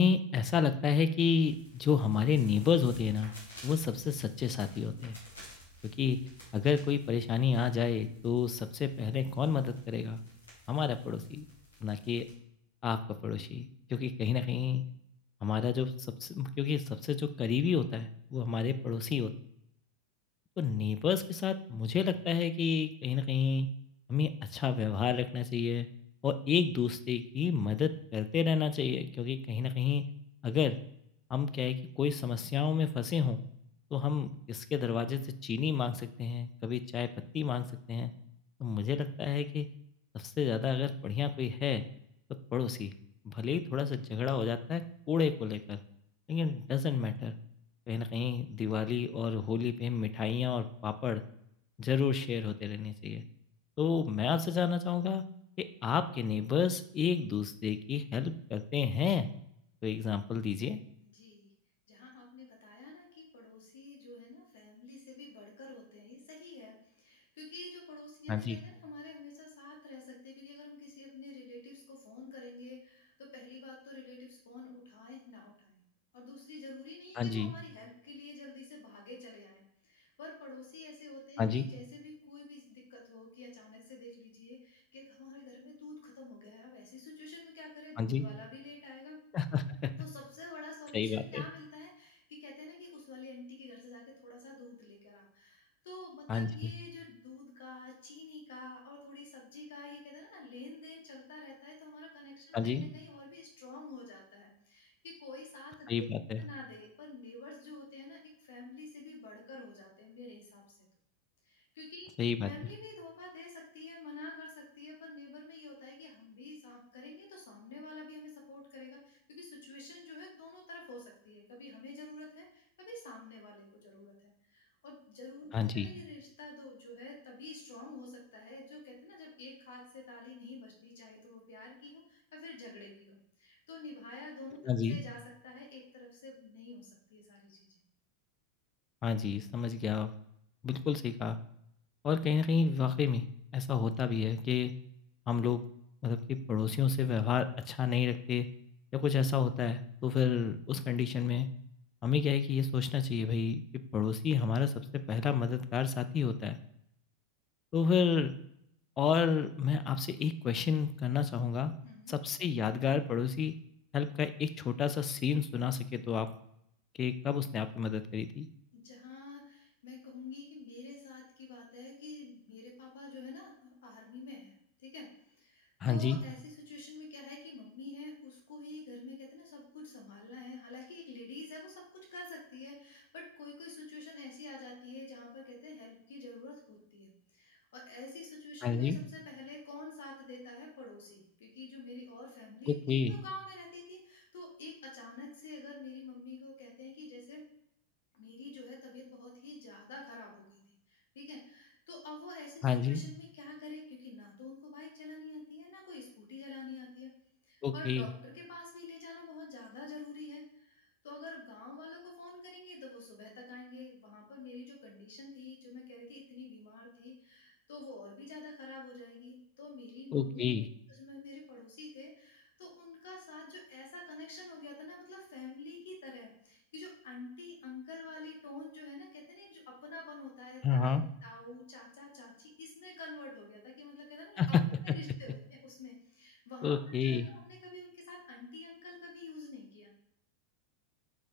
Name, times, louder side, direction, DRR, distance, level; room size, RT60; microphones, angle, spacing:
voice 1, 0.0-3.3 3.6-5.2 6.0-6.2 6.5-10.2 10.7-11.5 11.8-12.2 12.8-14.8 15.4-15.9 16.2-19.3 20.6-23.7 24.1-25.9 26.2-30.0 30.4-30.8 31.3-33.4 33.9-37.1 37.3-38.1 38.6-39.7 40.1-41.8 42.5-42.9 43.2-45.8 46.3-47.3 47.9-51.2 51.8-53.2 53.8-55.2 55.8-59.3 59.8-60.8 68.3-68.6 77.2-77.5 81.4-81.7 88.0-88.2 89.3-89.9 90.9-91.4 96.3-96.5 102.5-102.8 105.9-106.4 112.2-112.5 125.5-125.9 134.6-135.0 139.0-140.1 140.6-141.4 142.0-143.2 143.5-144.7 145.3-145.6 146.0-148.5 148.9-151.5 152.0-153.6 153.9-154.7 155.1-156.6 157.7-158.3 159.0-161.7 162.1-163.5 163.9-166.3 167.0-168.5 175.8-176.2 188.6-189.0 192.7-193.1 202.6-203.0 207.6-208.1 220.1-220.6 230.6-231.0 234.4-234.5 236.6-237.3, left 7 dB, 30° left, 11 dB, 0.4 m, -30 dB
sound 1, 1.4-12.3, left 1 dB, 80° left, 1.7 m, -54 dB
voice 2, 61.1-61.5 61.9-75.8 76.1-89.2 90.0-105.9 106.4-110.8 111.4-112.1 112.4-134.6 134.9-137.7 161.8-162.2 168.7-197.4 198.1-207.1 207.4-220.5 220.9-234.5 234.8-239.9, left 3 dB, 60° left, 2 dB, 1.3 m, -48 dB
4.5 x 3.9 x 2.8 m, 0.73 s
figure-of-eight pair, 85°, 0 cm